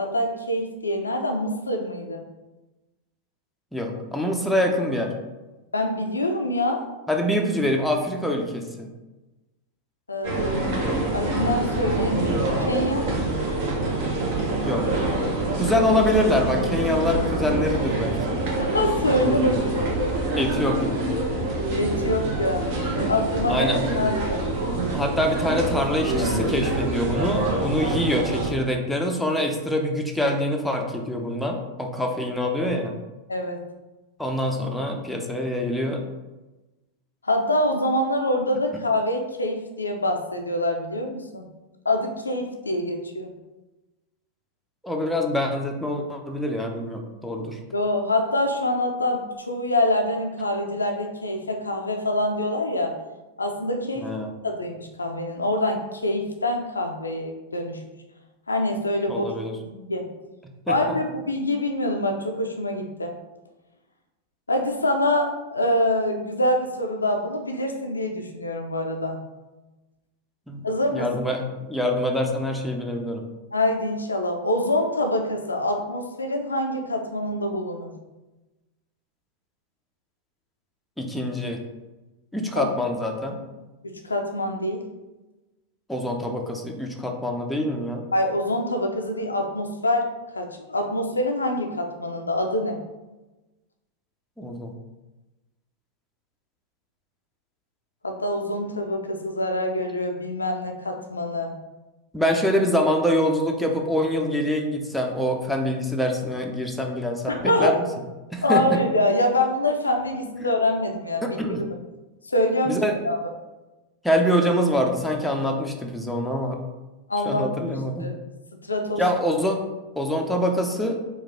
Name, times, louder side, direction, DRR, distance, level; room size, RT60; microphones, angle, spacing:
voice 1, 0.0-2.2 5.7-6.9 10.1-13.1 18.6-19.8 21.8-22.7 23.1-24.5 33.3-33.6 37.2-41.5 41.9-43.3 47.7-53.0 53.4-54.1 54.4-57.8 58.5-60.1 60.7-63.2 64.5-69.2 70.6-71.1 73.5-77.9 82.6-82.7 83.8-84.8 88.1-90.1 90.4-92.8 98.0-101.5 107.3-107.7 108.4-111.4 112.2-113.2 117.1-117.7 118.0-118.1 118.6-119.0, left 1 dB, 80° left, 4 dB, 0.4 m, -25 dB
voice 2, 3.7-5.1 7.1-8.9 14.6-15.1 15.5-18.4 20.4-21.0 23.5-23.8 24.9-32.9 34.2-36.0 44.8-47.6 54.0-54.3 59.1-59.6 60.7-60.8 70.5-70.6 70.9-73.2 81.0-81.6 82.3-83.4 85.9-88.0 94.4-94.7 102.1-107.8 108.3-108.8 111.2-111.6 112.7-113.0 114.0-116.6 117.3-118.1 119.0-119.7 120.0-121.0, left 1 dB, ahead, 1 dB, 0.5 m, -25 dB
sound 1, 10.2-28.5, right 2 dB, 50° right, 0.9 m, -25 dB
4.6 x 2.3 x 3.5 m, 1.1 s
figure-of-eight pair, 90°, 0 cm